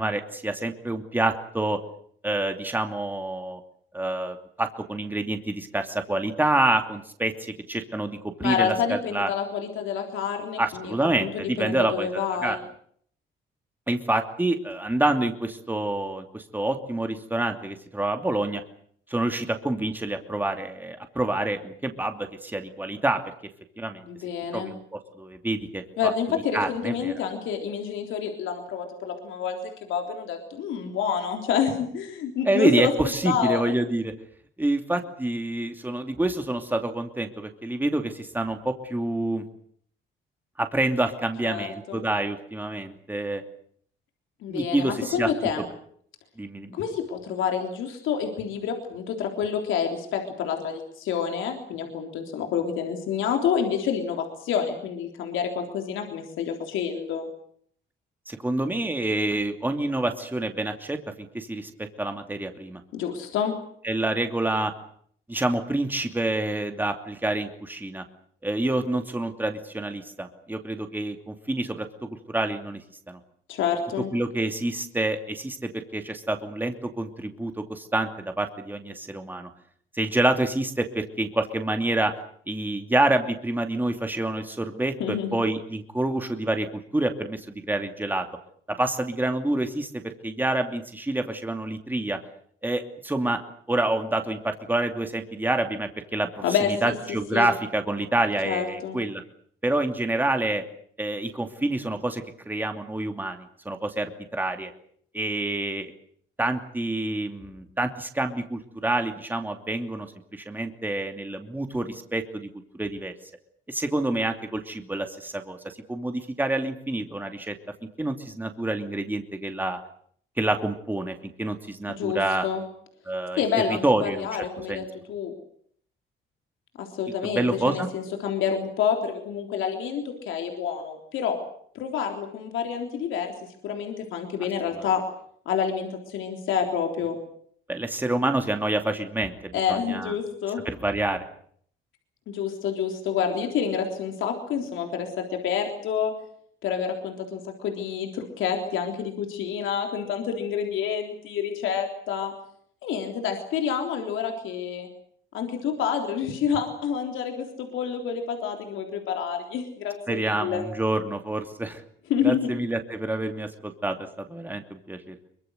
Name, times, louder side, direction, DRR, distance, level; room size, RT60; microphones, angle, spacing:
voice 1, 0.0-1.8 2.2-3.6 3.9-9.3 10.6-12.6 13.9-18.6 19.1-23.2 23.8-24.1 24.5-26.1 26.5-27.1 32.5-34.1 34.6-39.4 40.6-43.4 44.5-45.3 46.4-46.8 58.3-62.8 63.8-64.7 65.3-68.0 68.4-72.8 73.1-73.2 74.1-79.5 79.9-82.1 82.5-86.7 86.9-88.3 88.8-92.2 92.6-93.4 93.7-99.2 99.6-100.6 101.0-104.7 105.1-105.9 106.4-112.5 112.7-113.1 113.7-115.6 115.9-117.5 118.0-119.8 120.4-122.4 123.1-124.3 124.7-124.8 127.2-127.9 134.8-134.9 137.7-140.1 140.6-141.2 160.1-161.8 162.2-165.1, right 2 dB, 10° right, 6 dB, 2.7 m, -27 dB
voice 2, 8.4-10.9 11.2-12.6 24.1-24.7 26.0-32.9 33.2-33.8 41.4-42.0 44.4-45.6 46.7-57.3 62.9-63.5 73.5-74.1 85.0-85.4 96.4-96.9 97.3-97.5 98.5-99.0 121.9-122.6 123.4-124.8 125.1-125.3 126.8-131.4 131.8-133.3 133.6-135.0 135.5-137.2 139.5-140.6 142.3-146.1 146.6-152.3 152.8-154.9 155.3-160.6 162.1-162.5, left 7 dB, 85° left, 3 dB, 3.7 m, -28 dB
23.5 x 22.5 x 8.1 m, 0.62 s
cardioid pair, 90°, 20 cm